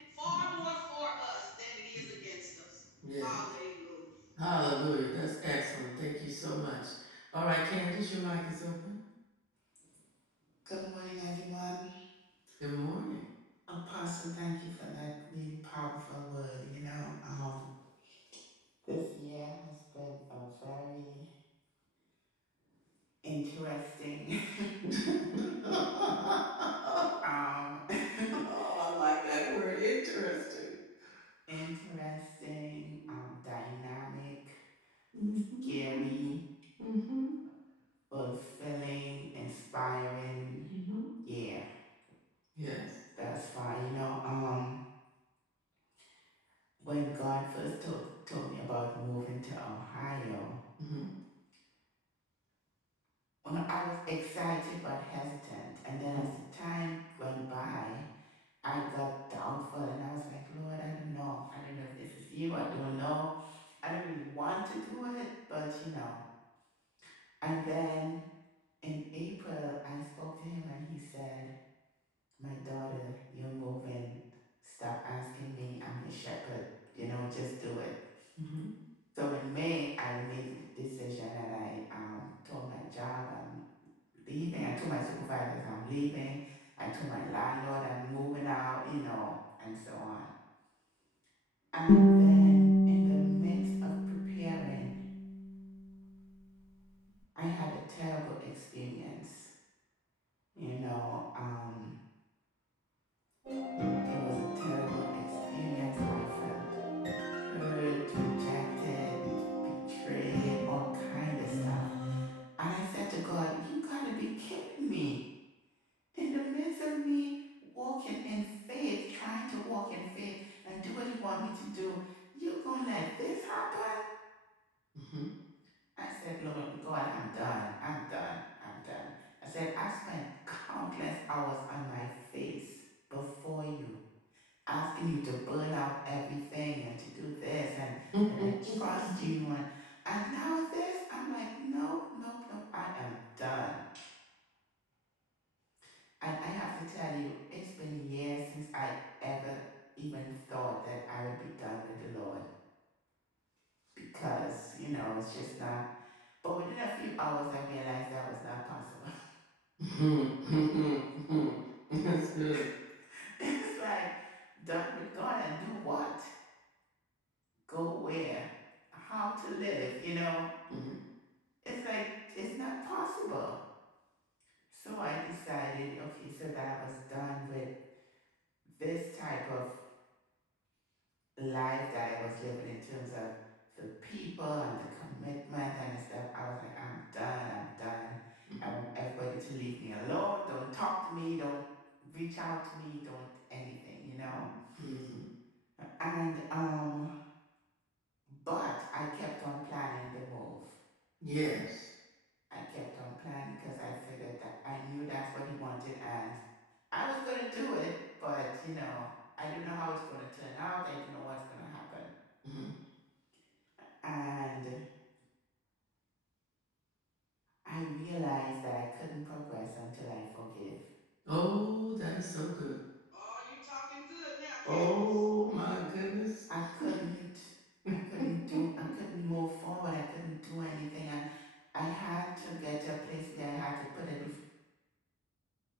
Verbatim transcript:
far more for us than it is against us. Yeah. Hallelujah. Hallelujah. That's excellent. Thank you so much. All right, Candace, your mic is open. Good morning, everyone. Good morning. Apostle, thank you for that really powerful word. You know, um, this year has been a very interesting. um, oh, I like that word, interesting. Interesting, um, dynamic, mm-hmm. scary, mm-hmm. fulfilling, inspiring. Mm-hmm. Yeah. Yes. That's fine. You know, um, when God first told, told me about moving to Ohio, mm-hmm. well, I was excited but hesitant. And then as the time went by, I got doubtful and I was like, Lord, I don't know. I don't know if this is you. I don't know. I don't really want to do it, but you know. And then in April, I spoke to him and he said, my daughter, you're moving. Stop asking me. I'm your shepherd. You know, just do it. Mm-hmm. So in May, I made the decision and I um, told my job I'm leaving. I told my supervisors I'm leaving. I told my landlord I'm moving out, you know, and so on. And then in the midst of preparing, I had a terrible experience. You know, um, it was a terrible experience. I felt hurt, rejected, betrayed, all kind of stuff. And I said to God, you gotta be kidding me. In the midst of me walking in faith, trying to walk in faith and do what you want me to do, you're gonna let this happen? Mm-hmm. I said, Lord God, I'm done. I'm done. I'm done. I said, I spent countless hours on my face before you, asking you to burn out everything and to do this and, mm-hmm. and I trust you. And, and now this, I'm like, no, no, no, I am done. And I have to tell you, it's been years since I ever even thought that I would be done with the Lord. Because, you know, it's just not. But within a few hours, I realized that was not possible. That's good. It's like, done with God and do what? Go where? How to live, you know? Mm-hmm. It's like, it's not possible. So I decided, okay, so that I was done with this type of life that I was living in terms of the people and the commitment and stuff. I was like, I'm done, I'm done. Mm-hmm. I want everybody to leave me alone. Don't talk to me, don't reach out to me, don't anything, you know? Mm-hmm. And, um, but I kept on planning the move. Yes. I kept on planning because I figured that I knew that's what he wanted and I was going to do it, but, you know, I didn't know how it's going to turn out. I didn't know what's going to happen. Mm-hmm. And I realized that I couldn't progress until I forgive. Oh, that is so good. Oh, you're talking good now. Oh, my goodness. I couldn't, I couldn't do, I couldn't move forward. I couldn't do anything. And I had to get to a place where I had to put it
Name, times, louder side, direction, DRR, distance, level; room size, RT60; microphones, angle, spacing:
voice 1, 0.1-2.8 3.2-4.1 223.1-224.9, left 1 dB, 40° left, -14 dB, 1.0 m, -41 dB
voice 2, 3.0-3.4 4.4-9.0 12.6-13.2 24.8-27.2 28.4-31.2 31.5-31.6 32.4-32.7 33.0-33.3 35.1-36.3 36.8-37.3 40.7-41.1 42.6-42.8 50.8-51.1 56.1-56.2 78.4-78.7 124.9-125.3 138.1-138.8 139.1-139.2 159.8-161.6 161.9-162.6 170.7-171.0 188.5-188.7 194.3-195.2 201.2-201.9 212.4-212.7 221.2-222.8 224.6-226.4 226.8-226.9 227.8-228.6 229.1-229.5 232.5-232.7, right 1 dB, 60° right, -12 dB, 1.3 m, -35 dB
voice 3, 10.7-12.1 12.5-12.6 13.7-17.7 18.0-18.2 18.8-21.3 23.2-25.0 25.6-25.7 27.2-28.7 31.5-34.6 35.6-36.4 38.1-40.7 41.3-41.8 43.2-44.8 46.8-50.6 53.4-58.1 58.6-66.2 67.0-67.2 67.4-68.2 68.8-71.5 72.4-74.2 74.6-76.6 76.9-77.9 79.1-83.6 84.1-90.3 91.7-95.0 97.4-99.5 100.5-102.0 104.1-106.7 107.4-109.2 109.6-115.2 116.1-124.1 126.0-129.1 129.4-132.8 133.1-134.0 134.7-143.8 145.8-148.9 149.2-149.6 150.0-152.5 154.0-159.3 162.5-162.6 163.1-166.3 167.7-168.5 168.9-170.5 171.6-172.1 172.3-173.6 174.7-177.7 178.8-179.7 181.4-183.3 183.8-191.6 192.0-194.9 195.8-197.2 198.3-200.7 202.5-206.4 206.9-209.1 209.4-212.1 214.0-214.9 217.6-220.8 226.5-227.5 227.9-231.5 231.7-234.4, right 1 dB, 15° left, -12 dB, 1.1 m, -39 dB
Guitar, 91.9-94.9, equal, 70° left, 0.4 m, -25 dB
sound 1, 103.4-112.4, equal, 30° right, 1.2 m, -37 dB
2.7 x 2.5 x 2.3 m, 1.0 s
head